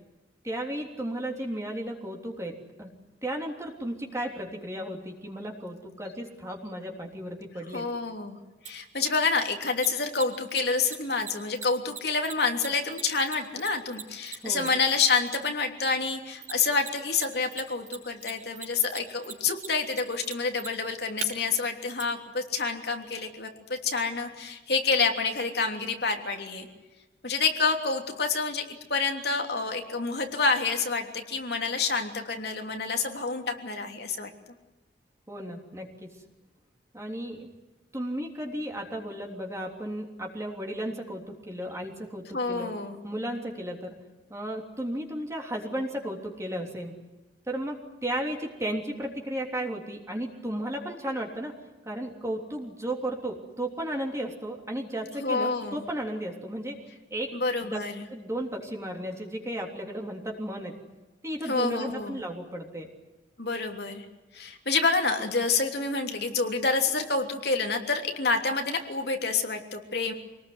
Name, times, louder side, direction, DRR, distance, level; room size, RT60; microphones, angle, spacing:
voice 1, 0.4-2.9 3.2-7.8 14.4-14.7 35.3-36.1 36.9-37.4 37.9-42.7 43.0-43.9 44.3-46.9 47.5-51.5 51.8-56.8 57.1-57.3 57.6-57.8 58.1-60.7 61.2-62.9, right 1 dB, 15° right, 0 dB, 3.3 m, -34 dB
voice 2, 7.7-8.4 8.6-26.7 27.2-34.3 42.3-43.0 55.2-55.8 57.3-58.0 61.5-62.2 63.4-64.1 64.3-70.1, left 4 dB, 65° left, 3 dB, 3.1 m, -28 dB
Mechanisms, 8.6-8.7 9.8-15.6 16.4-17.3 17.5-21.3 22.0-22.1, right 7 dB, 45° right, 4.9 m, -38 dB
26.5 x 19.5 x 9.6 m, 1.2 s
head